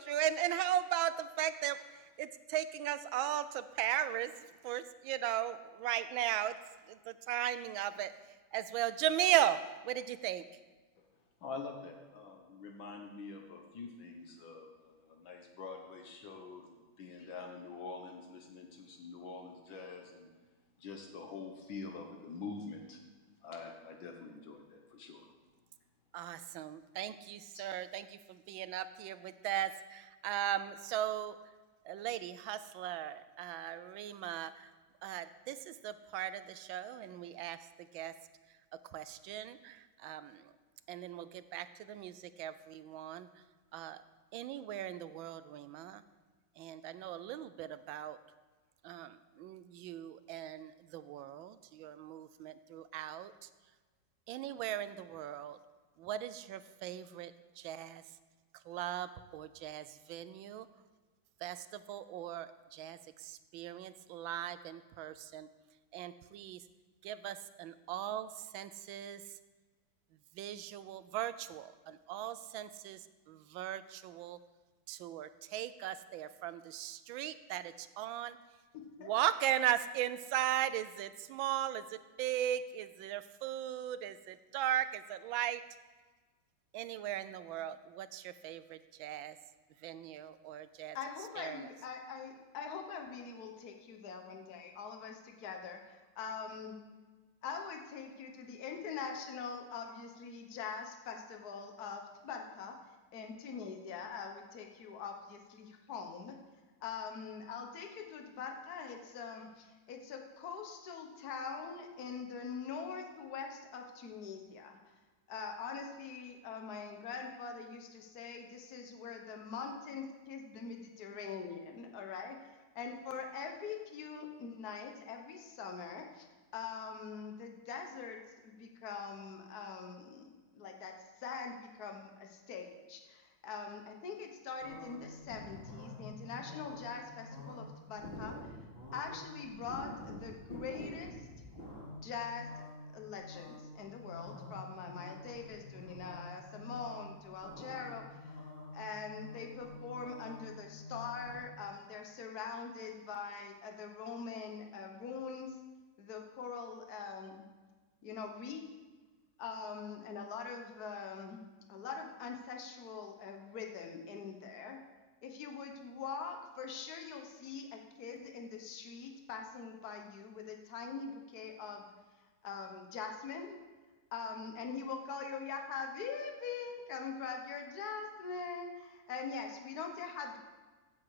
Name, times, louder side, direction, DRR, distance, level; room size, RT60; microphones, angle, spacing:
voice 1, 0.0-1.8 2.2-4.3 4.6-6.5 6.9-8.1 8.5-9.6 9.8-10.4 26.1-31.4 31.8-34.7 35.0-37.6 37.9-38.1 38.9-40.4 40.9-43.3 43.7-44.0 44.3-46.0 46.6-48.2 48.8-53.3 54.3-55.6 56.0-58.0 58.7-60.7 61.4-65.5 65.9-66.6 67.0-69.2 70.4-73.0 73.3-74.4 74.9-78.4 79.0-85.6 86.7-89.4 89.8-91.0 91.4-91.6, right 12 dB, 85° right, 13 dB, 1.4 m, -37 dB
voice 2, 11.4-20.3 20.8-23.0 23.4-25.3 27.5-27.7, left 4 dB, 75° left, 3 dB, 1.9 m, -46 dB
voice 3, 78.7-79.1 90.9-96.8 97.4-102.7 103.1-106.4 106.8-114.8 115.3-122.4 122.7-126.3 126.5-138.6 138.9-141.3 142.0-142.5 142.9-148.4 148.7-155.6 156.0-157.4 158.0-158.7 159.4-161.4 161.7-164.8 165.2-171.8 172.4-173.5 174.1-180.4, left 6 dB, 55° left, 3 dB, 1.5 m, -43 dB
sound 1, 134.6-151.4, left 2 dB, 30° left, 2.9 m, -48 dB
16.0 x 7.3 x 4.8 m, 1.3 s
omnidirectional pair, 2.1 m